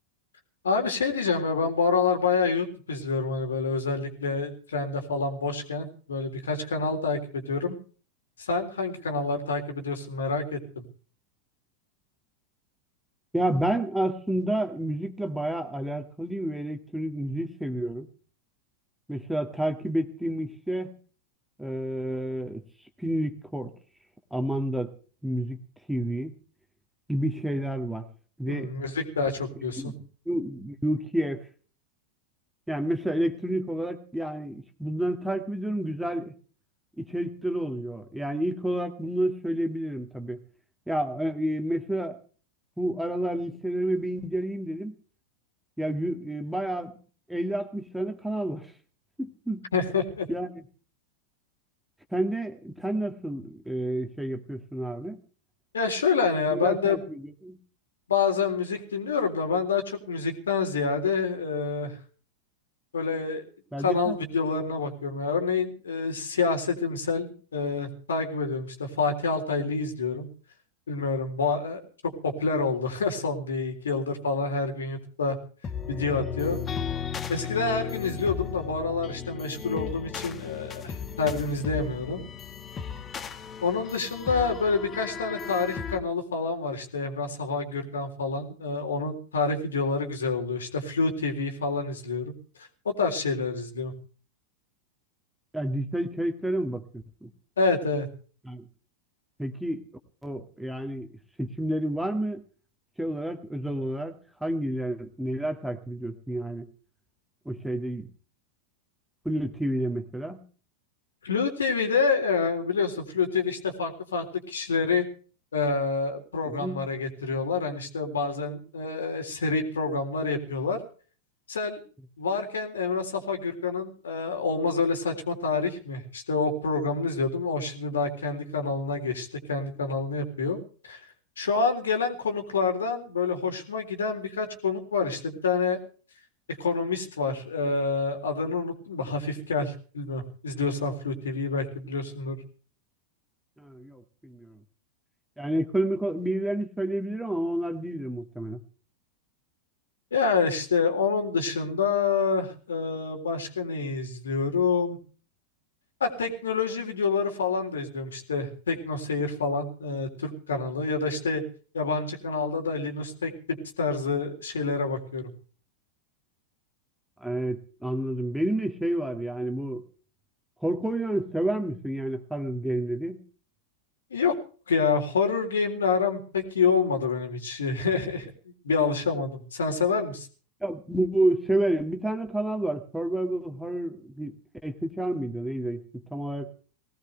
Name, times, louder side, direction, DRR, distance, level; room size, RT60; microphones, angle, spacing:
voice 1, 0.6-7.7 8.4-10.8 28.5-29.9 49.7-50.3 55.7-57.0 58.1-62.0 62.9-63.4 63.8-70.3 70.9-75.4 75.9-76.6 77.3-82.2 83.6-92.3 92.9-93.9 97.6-98.1 111.2-115.0 115.5-120.8 121.5-121.8 122.2-131.0 131.4-135.8 136.6-142.4 150.1-155.0 156.0-161.4 161.7-165.3 174.1-174.4 174.7-180.3, left 4 dB, 70° left, 5 dB, 3.8 m, -27 dB
voice 2, 13.3-18.1 19.1-20.9 21.6-22.6 23.0-23.7 24.3-24.9 25.2-25.6 25.9-26.3 27.1-28.1 28.4-28.7 29.8-30.0 30.3-31.4 32.7-36.3 37.0-40.4 40.9-42.2 42.8-44.9 45.8-47.0 47.3-48.7 49.2-49.6 50.3-50.5 52.1-55.2 56.5-57.6 63.7-64.2 95.5-97.3 98.5-98.7 99.4-99.9 100.2-101.1 101.4-102.4 103.0-106.7 107.5-108.1 109.2-110.4 116.5-116.8 143.6-144.6 145.4-148.6 167.2-169.8 170.6-173.2 180.6-184.4 184.6-186.5, right 1 dB, 5° right, 5 dB, 2.1 m, -29 dB
sound 1, 75.6-86.0, left 7 dB, 25° left, 1.8 m, -35 dB
20.0 x 18.5 x 3.4 m, 0.41 s
figure-of-eight pair, 90°, 0 cm